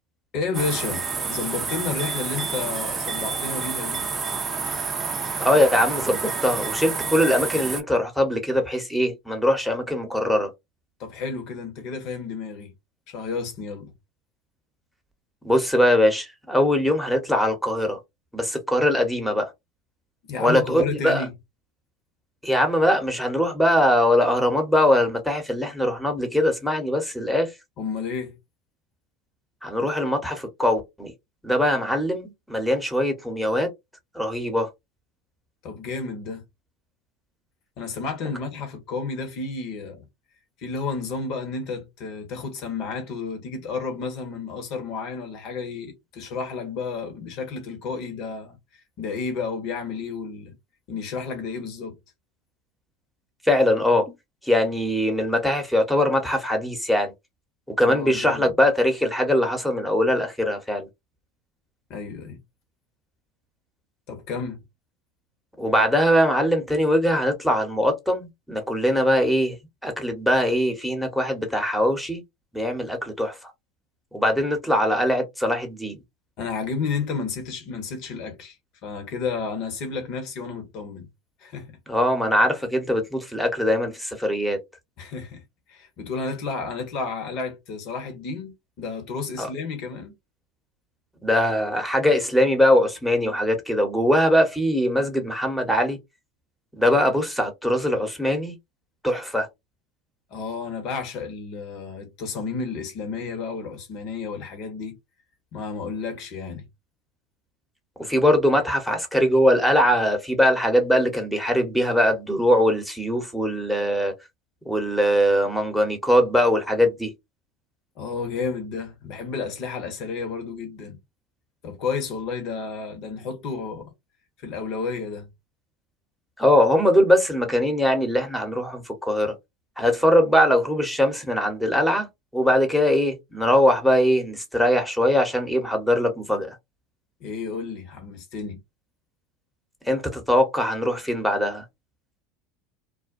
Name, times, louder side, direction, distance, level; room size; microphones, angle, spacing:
voice 1, 0.3-4.0 11.0-12.7 13.1-13.9 20.2-21.3 27.8-28.4 35.6-36.4 37.8-40.0 40.6-50.6 50.9-52.0 57.9-58.4 61.9-62.4 64.1-64.6 76.4-78.6 78.8-81.1 81.4-81.8 85.0-85.4 85.7-90.1 100.3-105.0 105.5-106.7 118.0-121.0 121.6-123.9 124.4-125.3 137.2-138.6, left 5 dB, 55° left, 1.1 m, -31 dB
sound 1, 0.5-7.8, right 5 dB, 30° right, 0.6 m, -29 dB
voice 2, 5.4-10.5 15.4-18.0 18.3-19.5 20.4-21.2 22.4-27.5 29.6-31.1 31.4-33.7 34.1-34.7 53.4-54.1 54.4-57.1 57.8-60.9 65.6-69.6 69.8-72.2 72.5-73.5 74.1-76.0 81.9-84.6 89.4-89.5 91.2-96.0 96.8-98.5 99.0-99.5 108.0-114.1 114.7-117.1 126.4-129.3 129.8-132.1 132.3-136.6 139.8-141.6, left 1 dB, ahead, 1.0 m, -21 dB
2.4 x 2.1 x 2.5 m
hypercardioid pair, 80°, 0 cm